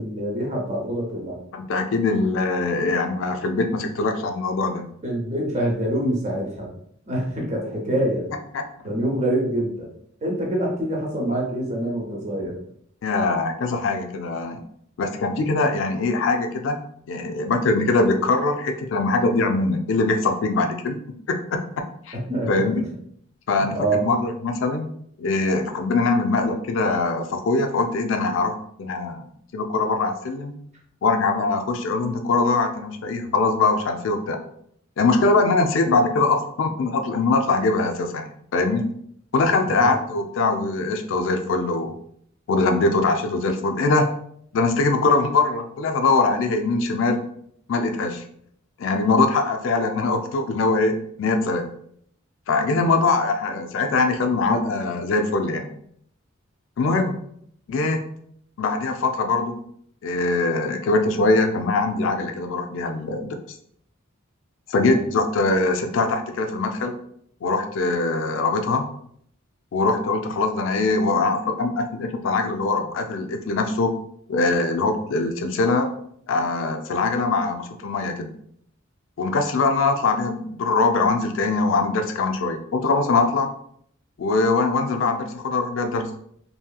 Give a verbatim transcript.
الريحة بتاعت أوضة اللبن. انت اكيد ال- يعني ما في البيت ما سكتلكش على الموضوع ده. في البيت بهدلوني ساعتها. كانت حكاية. كان يوم غريب جدا. انت كده احكي لي حصل معاك ايه زمان وانت صغير؟ يا كذا حاجه كده يعني. بس كان في كده يعني ايه حاجه كده يعني باترن كده بيتكرر حته لما حاجه تضيع منك ايه اللي بيحصل فيك بعد كده. فاهمني. ف- فكان اه. مره مثلا إيه حبينا نعمل مقلب كده في اخويا فقلت ايه ده انا هروح ده انا هسيب الكوره بره على السلم وارجع بقى اخش اقول له انت الكوره ضاعت انا مش لاقيها خلاص بقى ومش عارف ايه وبتاع. يعني المشكله بقى ان انا نسيت بعد كده اصلا ان اطلع ان انا اطلع اجيبها اساسا يعني فاهمني. ودخلت اه. قعدت وبتاع وقشطه وزي الفل و... واتغديت واتعشيت وزي الفل ايه ده؟ ده انا استجيب الكوره من بره طلعت ادور عليها يمين شمال ما لقيتهاش. يعني الموضوع اتحقق فعلا ان انا قلت ان هو ايه ان هي اتسرقت. فجينا الموضوع إحنا ساعتها يعني خدنا علقه زي الفل يعني. المهم جيت بعدها بفتره برضو إيه كبرت شويه كان معايا عندي عجله كده بروح بيها الدرس. فجيت رحت آه، سبتها تحت كده في المدخل ورحت آه، رابطها ورحت قلت خلاص ده انا ايه وقعدت قام قافل القفل بتاع العجله اللي ورا وقافل القفل نفسه آه، اللي هو السلسله آه، في العجله مع ماسوره الميه كده. ومكسل بقى ان انا اطلع بيها الدور الرابع وانزل تاني واعمل درس كمان شويه قلت خلاص انا هطلع و- وانزل بقى على الدرس اخدها اروح بيها الدرس.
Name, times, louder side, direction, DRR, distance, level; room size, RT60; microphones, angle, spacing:
voice 1, 0.0-1.4 5.0-6.7 7.1-8.3 8.8-9.9 10.2-12.6 22.1-22.9 23.6-24.1 39.7-40.0 64.8-65.1, right 1 dB, 35° right, -2 dB, 0.8 m, -26 dB
voice 2, 1.5-4.9 8.5-8.6 13.0-14.6 15.0-16.8 17.1-21.0 21.3-21.6 22.1-22.2 22.5-22.9 23.5-24.9 25.2-29.3 29.5-30.5 31.0-34.4 35.0-38.9 39.3-41.9 42.5-44.1 44.5-47.2 47.7-48.2 48.8-51.7 52.5-55.7 56.8-57.2 57.7-58.0 58.6-59.6 60.0-63.4 64.7-67.0 67.4-68.9 69.7-74.0 74.3-75.9 76.3-78.3 79.2-83.5 84.2-86.1, left 3 dB, 70° left, 5 dB, 0.4 m, -22 dB
2.8 x 2.7 x 2.2 m, 0.67 s
head